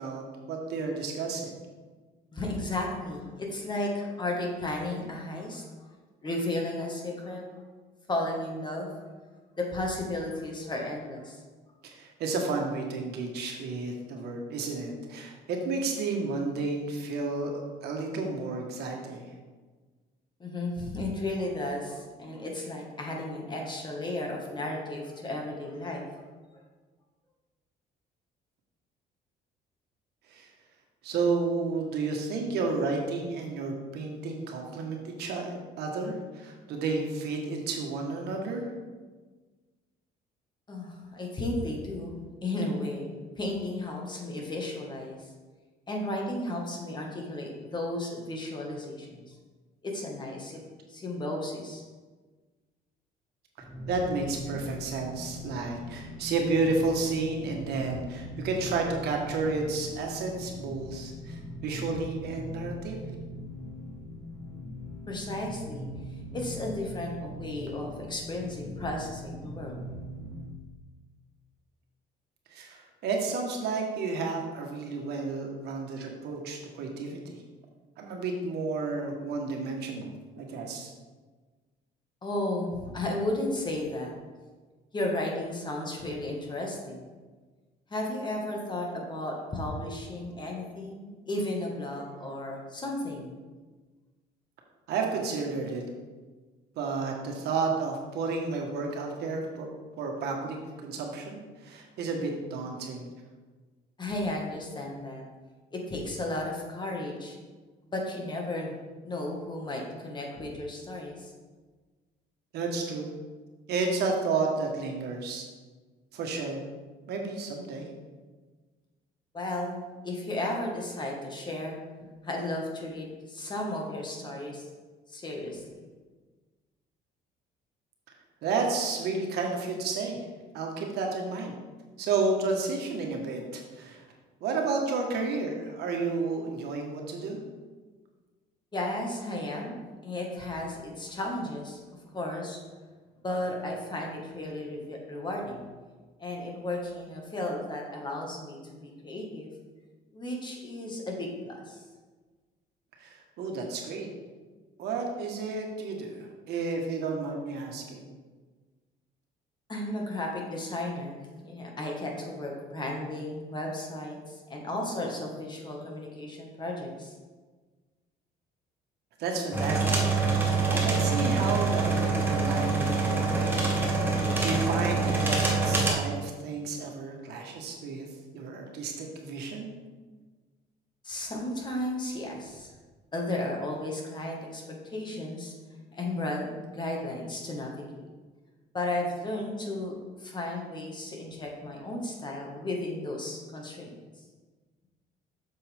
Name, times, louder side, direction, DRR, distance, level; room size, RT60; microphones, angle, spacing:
voice 1, 0.0-1.5 11.8-17.5 17.8-19.3 30.3-30.5 31.0-38.7 53.9-63.2 72.5-77.4 78.0-80.9 94.9-95.8 96.7-99.7 100.0-103.1 112.5-113.1 113.7-115.5 116.1-116.6 117.1-117.9 128.4-130.2 130.5-131.5 132.0-134.0 134.4-137.4 153.0-154.1 154.8-158.1 169.2-173.7 174.1-178.1 178.3-179.7, right 4 dB, 75° right, 1 dB, 1.5 m, -32 dB
voice 2, 2.3-5.7 6.2-7.6 8.1-8.9 9.6-11.4 20.4-26.1 26.5-26.6 40.7-42.1 42.4-45.3 45.9-49.3 49.8-50.6 50.9-51.8 65.1-65.9 66.3-69.8 82.2-84.1 84.9-87.1 87.9-93.3 104.0-105.2 105.7-107.4 107.8-108.8 109.0-111.3 119.3-119.8 120.0-124.7 125.1-125.9 138.7-139.8 140.0-141.8 142.1-142.6 143.2-145.7 146.2-149.5 150.1-151.8 159.7-161.2 161.4-167.1 181.0-182.7 183.1-185.5 185.9-186.5 186.7-188.0 188.7-194.0, left 1 dB, 25° left, 0 dB, 1.7 m, -34 dB
sound 1, 53.6-70.6, left 1 dB, 5° left, 0.8 m, -41 dB
sound 2, 169.5-175.9, right 4 dB, 10° right, 1.6 m, -25 dB
7.9 x 6.9 x 3.6 m, 1.3 s
cardioid pair, 110°, 17 cm